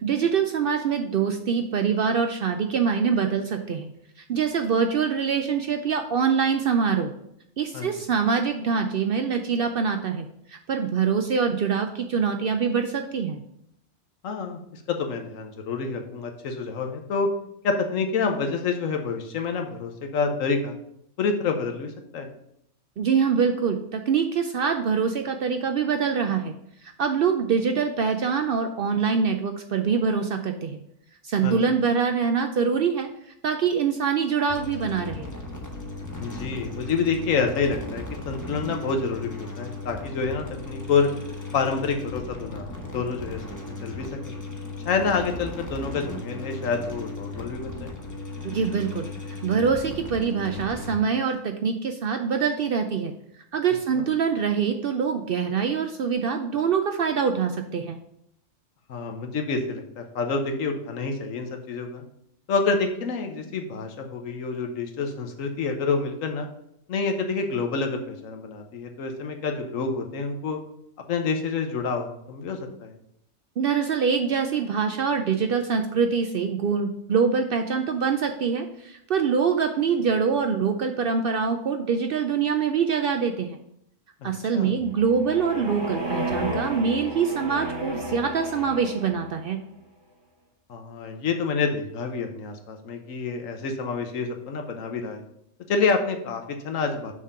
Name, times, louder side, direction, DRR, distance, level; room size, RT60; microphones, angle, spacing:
voice 1, 0.0-3.9 4.3-7.1 7.6-13.4 23.0-26.5 27.0-30.8 31.2-33.1 33.4-35.3 48.4-49.1 49.4-53.1 53.5-58.0 73.6-83.6 84.2-89.6, right 6 dB, 65° right, 6 dB, 0.6 m, -24 dB
voice 2, 14.2-17.3 17.6-20.7 21.2-22.3 31.4-31.6 36.1-41.1 41.5-43.4 43.8-44.4 44.8-47.9 58.9-62.0 62.5-66.5 66.9-70.6 71.1-72.9 84.2-84.7 90.7-95.2 95.7-97.1, left 4 dB, 85° left, 4 dB, 1.3 m, -28 dB
sound 1, 34.5-50.9, left 2 dB, 15° left, 0.9 m, -36 dB
sound 2, 84.8-89.4, right 1 dB, 25° right, 0.9 m, -32 dB
6.4 x 3.7 x 5.5 m, 0.74 s
omnidirectional pair, 1.3 m